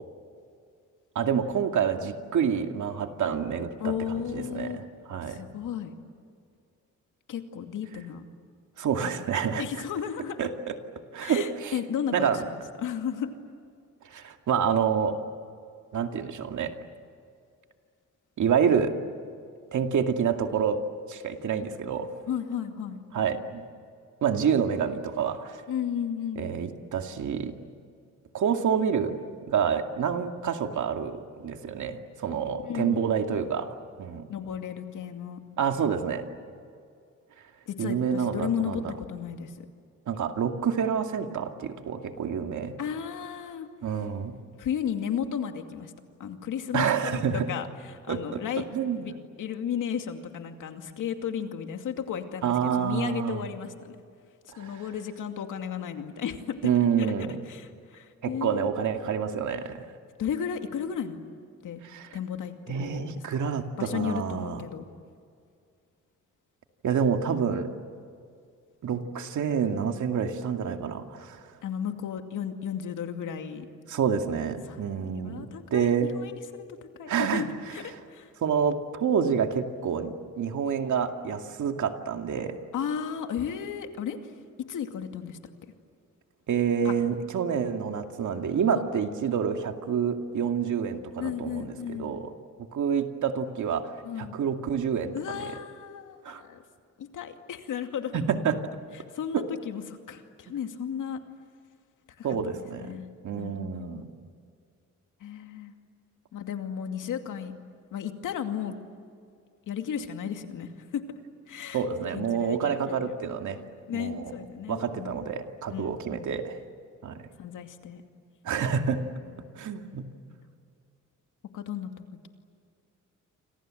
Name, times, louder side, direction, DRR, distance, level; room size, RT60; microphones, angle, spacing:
voice 1, 1.1-3.7 4.2-4.8 5.1-5.4 8.8-9.7 10.4-10.7 11.1-11.7 12.1-12.4 14.1-15.2 15.9-16.7 18.4-18.9 19.7-20.8 21.1-22.1 23.1-23.6 24.2-25.6 26.4-27.5 28.3-29.2 29.5-34.3 35.6-36.3 37.8-38.8 40.1-42.8 43.8-44.4 46.7-47.5 48.1-48.4 48.7-49.1 52.4-53.4 54.6-54.7 56.6-57.5 58.2-59.8 61.9-62.1 62.7-64.6 66.8-67.7 68.8-71.4 73.9-76.1 77.1-77.4 78.4-82.6 86.5-92.3 92.7-93.9 94.2-95.6 96.2-96.4 98.1-98.6 99.3-99.4 102.2-102.8 103.2-104.1 111.7-113.6 113.9-114.3 114.7-116.6 117.0-117.2 118.4-119.0 119.6-120.0, right 7 dB, 70° right, 5 dB, 2.4 m, -28 dB
voice 2, 3.8-4.8 5.3-5.9 7.3-8.2 9.5-10.5 11.2-13.3 22.3-23.0 25.7-26.5 32.6-33.0 34.3-35.4 37.7-39.7 42.8-43.7 44.6-45.9 46.2-48.6 49.0-49.1 49.4-54.0 54.6-56.6 57.0-57.1 57.5-58.7 60.2-61.2 61.6-61.8 62.1-63.1 63.8-64.8 71.6-73.7 74.7-74.8 75.1-76.6 77.0-78.3 82.7-84.3 84.7-85.4 86.8-86.9 88.7-88.8 91.2-92.2 94.0-94.4 95.1-96.6 97.0-98.2 98.9-101.2 102.2-104.1 105.2-105.7 106.3-107.5 107.9-108.8 109.7-111.0 111.5-111.8 112.1-113.2 113.9-115.1 115.7-116.2 117.4-118.0 119.2-119.6 120.3-120.5 121.5-121.9, left 8 dB, 90° left, 5 dB, 2.5 m, -34 dB
29.0 x 26.0 x 7.8 m, 2.3 s
cardioid pair, 115°, 30 cm